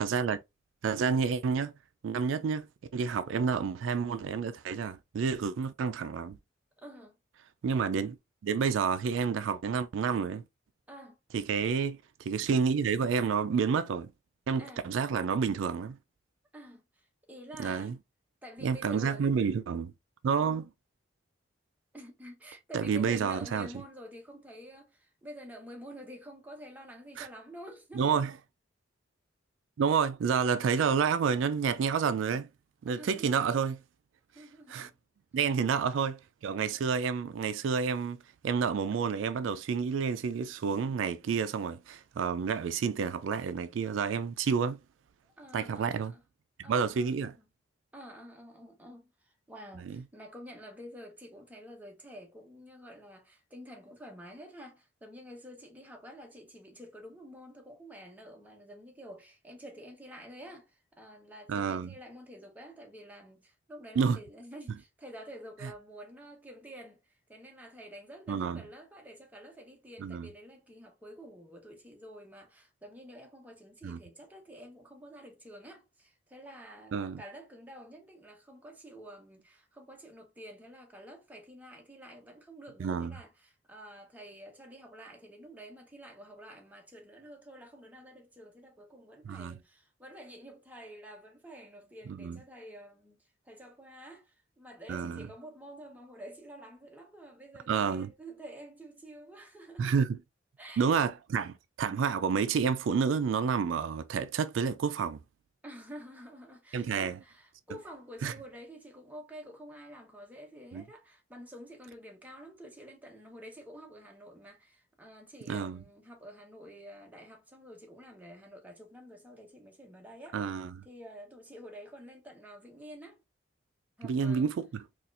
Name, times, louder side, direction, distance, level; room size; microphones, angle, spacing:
voice 1, 0.0-0.4 0.8-1.7 2.0-2.7 2.9-6.4 7.6-8.2 8.4-10.4 11.3-14.1 14.5-16.0 17.6-17.9 18.6-19.9 20.2-20.7 22.7-23.7 27.2-27.3 28.0-28.3 29.8-32.5 32.8-33.8 34.7-34.9 35.3-44.8 45.5-46.1 46.7-47.3 49.9-50.0 61.5-61.9 64.0-64.2 68.3-68.6 70.0-70.3 73.8-74.0 76.9-77.2 82.8-83.1 89.3-89.6 92.1-92.4 94.9-95.3 97.7-98.1 99.8-100.2 100.8-105.2 106.7-107.2 108.2-108.3 110.7-110.8 115.5-115.8 120.3-120.8 124.0-124.8, right 6 dB, 80° right, 0.3 m, -29 dB
voice 2, 6.8-7.2 10.9-11.2 14.6-14.9 16.5-18.0 18.4-19.3 21.9-28.3 32.9-33.6 34.3-34.9 45.2-46.2 46.6-47.5 47.9-99.9 100.6-100.9 105.6-120.6 120.8-123.2 124.0-124.5, equal, 10° right, 0.8 m, -49 dB
4.1 x 2.4 x 2.4 m
head